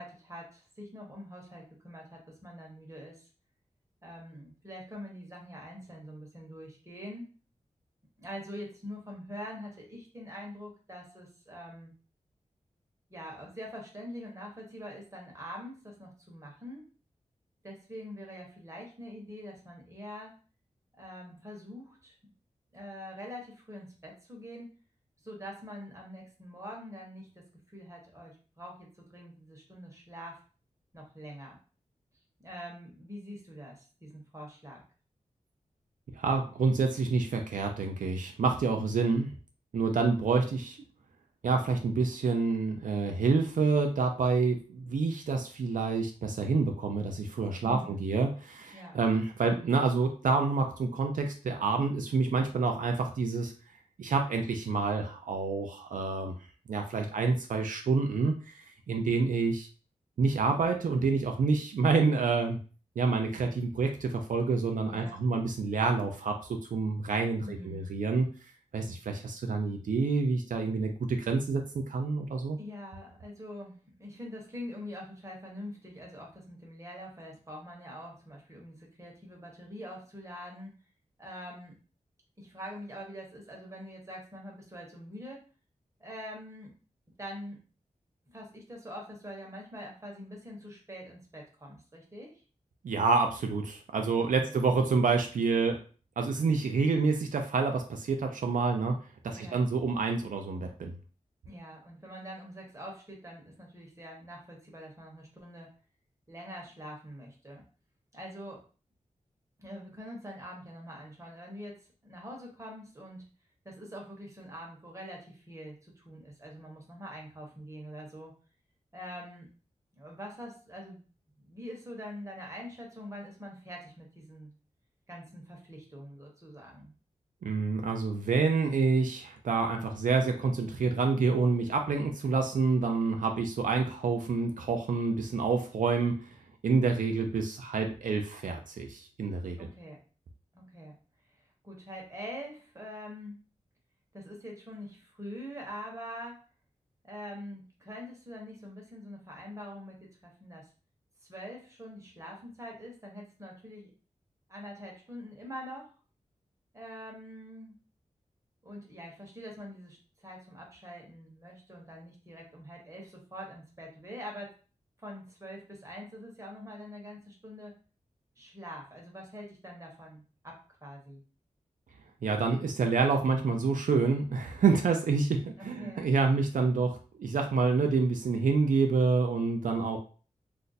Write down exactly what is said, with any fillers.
hat, sich noch um Haushalt gekümmert hat, bis man dann müde ist. Ähm, vielleicht können wir die Sachen ja einzeln so ein bisschen durchgehen. Also jetzt nur vom Hören hatte ich den Eindruck, dass es ähm, ja sehr verständlich und nachvollziehbar ist, dann abends das noch zu machen. Deswegen wäre ja vielleicht eine Idee, dass man eher ähm, versucht, äh, relativ früh ins Bett zu gehen, so dass man am nächsten Morgen dann nicht das Gefühl hat, oh, ich brauche jetzt so dringend diese Stunde Schlaf noch länger. Ähm, wie siehst du das, diesen Vorschlag? Ja, grundsätzlich nicht verkehrt, denke ich. Macht ja auch Sinn. Nur dann bräuchte ich ja vielleicht ein bisschen äh, Hilfe dabei, wie ich das vielleicht besser hinbekomme, dass ich früher schlafen gehe. Ja. Ähm, weil, ne, also da nochmal zum Kontext, der Abend ist für mich manchmal auch einfach dieses, ich habe endlich mal auch äh, ja, vielleicht ein, zwei Stunden, in denen ich nicht arbeite und in denen ich auch nicht mein, äh, ja, meine kreativen Projekte verfolge, sondern einfach nur mal ein bisschen Leerlauf habe, so zum reinen Regenerieren. Weiß nicht, vielleicht hast du da eine Idee, wie ich da irgendwie eine gute Grenze setzen kann oder so? Ja, also ich finde, das klingt irgendwie auch total vernünftig, also auch das mit dem Leerlauf, weil das braucht man ja auch, zum Beispiel um diese kreative Batterie aufzuladen. Ähm, ich frage mich aber, wie das ist, also wenn du jetzt sagst, manchmal bist du halt so müde, ähm, dann fasse ich das so auf, dass du halt ja manchmal quasi ein bisschen zu spät ins Bett kommst, richtig? Ja, absolut. Also letzte Woche zum Beispiel, also es ist nicht regelmäßig der Fall, aber es passiert halt schon mal, ne, dass ich Ja. dann so um eins oder so im Bett bin. Ja, und wenn man dann um sechs aufsteht, dann ist natürlich sehr nachvollziehbar, dass man noch eine Stunde länger schlafen möchte. Also, ja, wir können uns deinen Abend ja nochmal anschauen. Wenn du jetzt nach Hause kommst und das ist auch wirklich so ein Abend, wo relativ viel zu tun ist, also man muss nochmal einkaufen gehen oder so. Ähm, was hast, also wie ist so dann deine Einschätzung, wann ist man fertig mit diesen ganzen Verpflichtungen sozusagen? Mm, Also wenn ich da einfach sehr, sehr konzentriert rangehe, ohne mich ablenken zu lassen, dann habe ich so Einkaufen, Kochen, ein bisschen Aufräumen in der Regel bis halb elf fertig. In der Regel. Okay, okay. Gut, halb elf, ähm, das ist jetzt schon nicht früh, aber ähm, könntest du dann nicht so ein bisschen so eine Vereinbarung mit dir treffen, dass zwölf schon die Schlafenszeit ist? Dann hättest du natürlich anderthalb Stunden immer noch. Ähm, und ja, ich verstehe, dass man diese Zeit zum Abschalten möchte und dann nicht direkt um halb elf sofort ins Bett will, aber von zwölf bis eins ist es ja auch nochmal dann eine ganze Stunde Schlaf. Also was hält dich dann davon ab quasi? Ja, dann ist der Leerlauf manchmal so schön, dass ich Okay. ja, mich dann doch, ich sag mal, ne, dem ein bisschen hingebe und dann auch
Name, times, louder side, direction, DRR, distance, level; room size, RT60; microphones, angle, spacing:
voice 1, 0.0-3.3 4.0-7.3 8.2-11.9 13.1-16.8 17.6-20.3 21.0-22.1 22.7-24.8 25.2-27.4 27.7-30.4 30.9-31.6 32.4-34.8 47.6-48.0 48.7-49.0 64.9-65.2 67.4-67.9 72.6-80.8 81.2-81.7 82.4-85.4 86.0-86.7 87.2-87.6 88.3-92.4 94.2-94.6 99.3-99.7 101.5-105.7 106.3-107.6 108.1-108.6 109.6-113.2 113.6-118.3 118.9-119.5 119.9-121.0 121.4-124.5 125.1-127.0 139.6-140.0 140.5-141.0 141.3-143.4 144.1-146.4 147.0-150.7 151.3-153.9 154.5-155.9 156.7-157.8 158.6-164.5 165.0-167.8 168.4-171.2 175.6-176.0, equal, 20° right, -1 dB, 1.0 m, -44 dB
voice 2, 36.2-39.3 39.7-40.8 41.4-53.5 54.0-56.3 56.7-58.6 58.9-59.7 60.2-62.6 63.0-66.4 66.7-68.3 68.7-72.6 92.8-95.8 96.2-99.0 99.2-101.0 127.4-136.2 136.6-139.7 172.2-180.0, right 4 dB, 85° right, 4 dB, 0.4 m, -28 dB
2.5 x 2.1 x 3.9 m, 0.37 s
wide cardioid pair, 115°, 13 cm